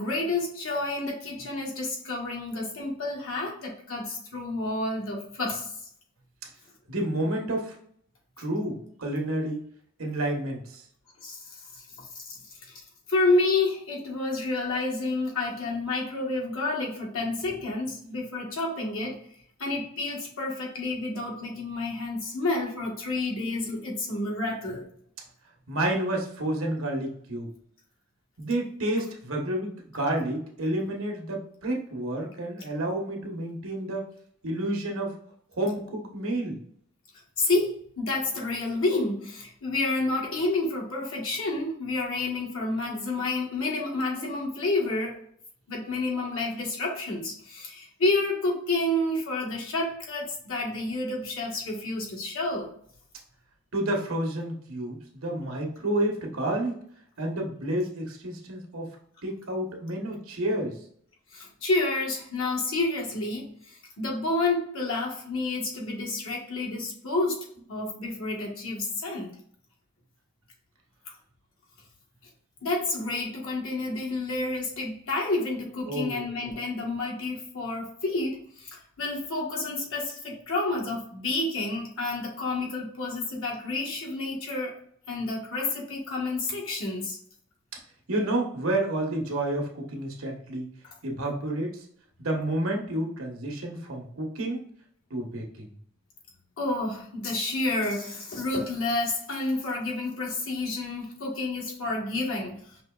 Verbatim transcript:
Greatest joy in the kitchen is discovering a simple hack that cuts through all the fuss. The moment of true culinary enlightenments. For me, it was realizing I can microwave garlic for ten seconds before chopping it, and it peels perfectly without making my hands smell for three days. It's a miracle. Mine was frozen garlic cube. They taste organic garlic, eliminate the prep work, and allow me to maintain the illusion of home cooked meal. See, that's the real win. We are not aiming for perfection, we are aiming for maximum, minimum, maximum flavor with minimum life disruptions. We are cooking for the shortcuts that the YouTube chefs refuse to show. To the frozen cubes, the microwaved garlic, and the blaze existence of takeout menu chairs. Cheers! Now, seriously, the Bowen pilaf needs to be directly disposed of before it achieves scent. That's great to continue the hilarious deep dive into cooking and Oh, maintain the multi for feed. We'll focus on specific traumas of baking and the comical possessive aggressive nature and the recipe comment sections. you know where all the joy of cooking instantly evaporates? The moment you transition from cooking to baking. Oh, the sheer, ruthless, unforgiving precision cooking is forgiving.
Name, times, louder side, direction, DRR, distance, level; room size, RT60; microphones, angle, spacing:
voice 1, 0.0-5.7 11.2-11.4 11.7-11.8 12.3-12.8 13.1-19.2 19.6-24.9 37.4-45.2 45.7-52.7 61.3-69.3 72.6-84.8 85.1-87.2 96.6-102.6, left 2 dB, 75° left, -2 dB, 1.4 m, -29 dB
voice 2, 6.9-7.8 8.4-9.6 10.0-10.8 25.7-27.5 28.4-34.1 34.4-35.1 35.6-36.6 53.7-56.8 57.2-58.9 59.2-60.8 75.9-76.2 88.1-90.7 91.0-91.8 92.2-94.6 95.1-95.7, right 1 dB, 85° right, 1 dB, 1.1 m, -30 dB
5.5 x 2.9 x 2.4 m, 0.62 s
head